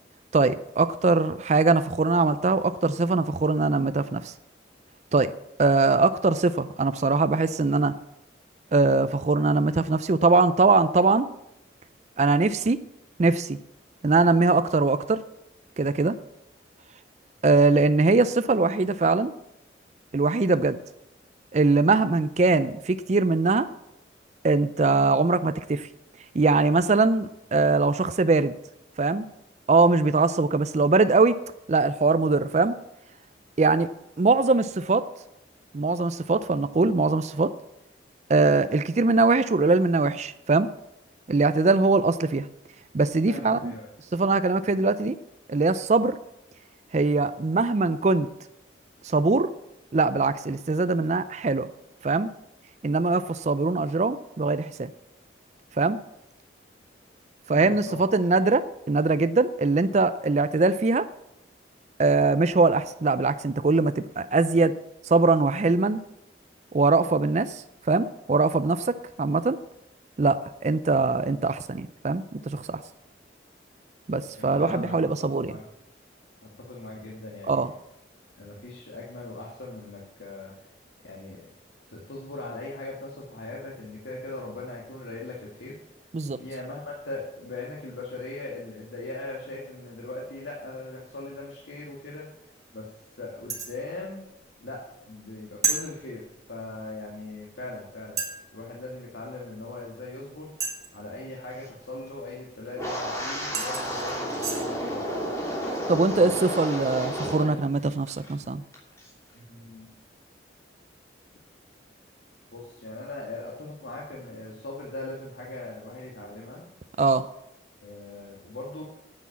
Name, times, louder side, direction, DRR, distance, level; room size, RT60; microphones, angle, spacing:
voice 1, 0.3-4.3 5.1-5.3 5.6-8.0 8.7-11.3 12.2-12.8 13.2-13.6 14.0-15.2 15.8-16.2 17.4-19.3 20.1-20.8 21.5-23.7 24.4-25.9 26.3-28.5 29.0-29.2 29.7-31.3 31.7-32.8 33.6-33.9 34.2-35.1 35.7-37.5 38.3-40.7 41.3-42.5 42.9-43.7 44.1-45.2 45.5-46.2 46.9-48.3 49.0-49.5 49.9-51.7 52.0-52.3 52.8-54.9 55.8-56.0 57.5-61.1 62.0-64.8 65.0-66.0 66.7-69.6 70.2-72.8 74.1-75.5 77.5-77.7 86.1-86.4 105.9-108.6 117.0-117.3, right 3 dB, 35° right, 12 dB, 0.4 m, -22 dB
voice 2, 43.3-43.9 44.7-44.8 57.5-58.1 74.4-75.6 76.4-77.7 78.4-80.5 81.0-81.5 81.9-85.8 86.4-92.3 92.7-92.9 93.2-94.2 94.6-96.2 96.5-98.2 98.5-100.5 100.9-105.4 106.1-106.3 109.3-109.9 112.5-116.6 117.8-118.8, left 2 dB, 75° left, -4 dB, 2.1 m, -39 dB
sound 1, 93.5-93.8 95.6-95.8 97.2-97.3 98.2-98.4 100.6-101.0 103.0-103.1 103.5-104.6, right 5 dB, 20° right, 1.6 m, -30 dB
Wind, 102.7-107.6 107.9-108.3 108.7-109.0, equal, 15° left, 3.0 m, -31 dB
9.5 x 8.4 x 7.2 m, 0.85 s
head